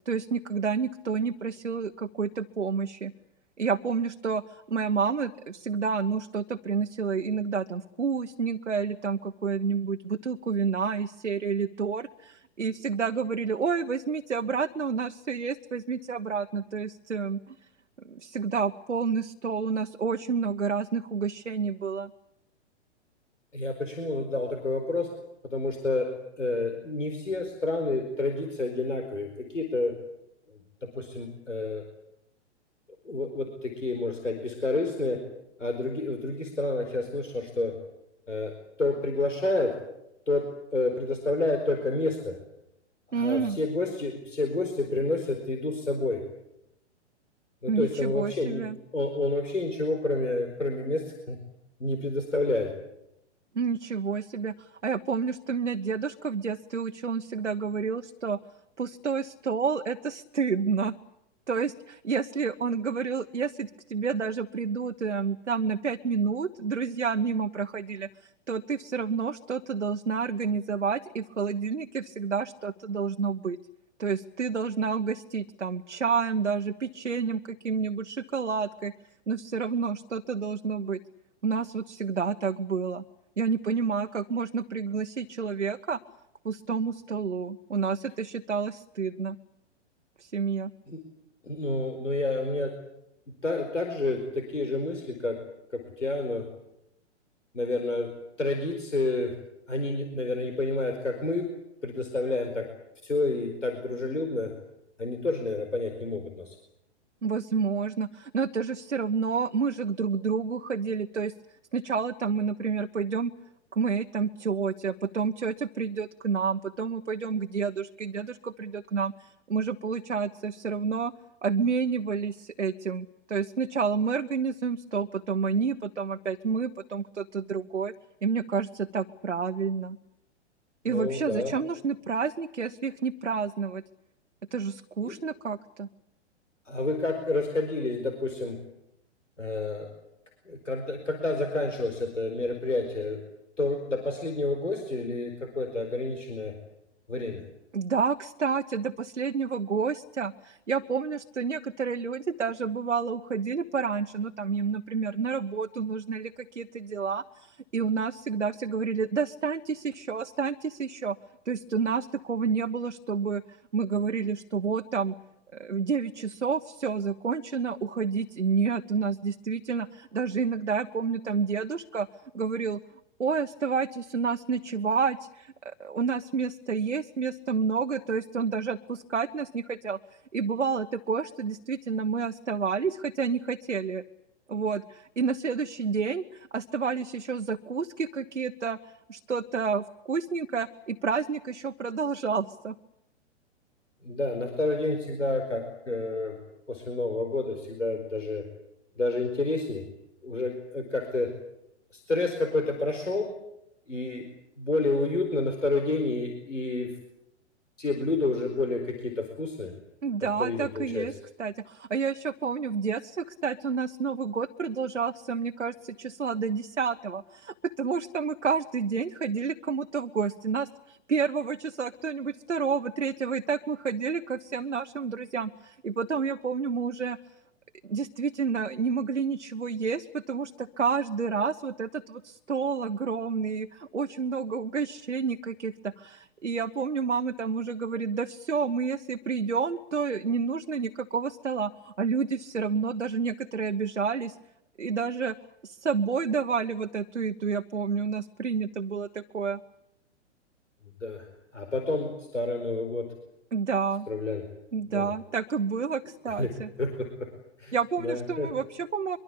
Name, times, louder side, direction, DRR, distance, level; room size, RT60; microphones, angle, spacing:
voice 1, 0.1-3.1 3.6-17.6 18.0-22.1 43.1-43.6 47.7-48.8 53.5-58.4 58.8-60.9 61.5-73.6 74.0-78.9 79.3-81.0 81.4-83.0 83.4-86.0 86.4-89.4 90.2-90.7 107.2-111.3 111.7-113.3 113.7-121.1 121.4-127.9 128.2-130.0 130.8-133.8 134.5-135.9 147.7-161.2 161.5-163.4 163.7-165.1 165.5-172.1 172.3-172.8 173.2-180.0 180.3-184.0 184.5-192.7 210.0-211.1 211.4-227.2 227.8-244.4 244.8-245.3 245.6-249.6 253.5-254.1 254.7-256.7 257.7-259.2, right 5 dB, 85° right, 7 dB, 1.2 m, -29 dB
voice 2, 23.5-25.1 25.5-26.1 26.4-29.9 30.8-31.8 33.0-35.2 35.6-37.8 38.3-38.5 38.8-39.7 40.3-40.5 40.7-42.4 43.1-46.2 47.6-48.6 48.9-51.4 51.8-52.7 90.9-91.0 91.4-92.7 93.4-95.4 95.7-96.5 97.5-98.1 98.4-99.3 99.7-101.5 101.8-102.7 103.0-104.5 105.0-106.6 130.9-131.5 135.0-135.1 136.7-138.6 139.4-139.9 140.5-143.2 143.6-146.5 147.1-147.4 194.0-196.4 196.7-198.4 199.0-199.8 200.2-201.3 201.9-203.3 203.9-204.2 204.6-206.9 207.8-209.7 210.4-211.1 251.0-251.3 251.5-253.1 254.1-254.4 254.9-255.1 256.3-256.5 256.8-257.1 257.6-258.5, left 2 dB, 85° left, 5 dB, 4.8 m, -29 dB
24.0 x 23.5 x 8.6 m, 0.83 s
figure-of-eight pair, 115°, 36 cm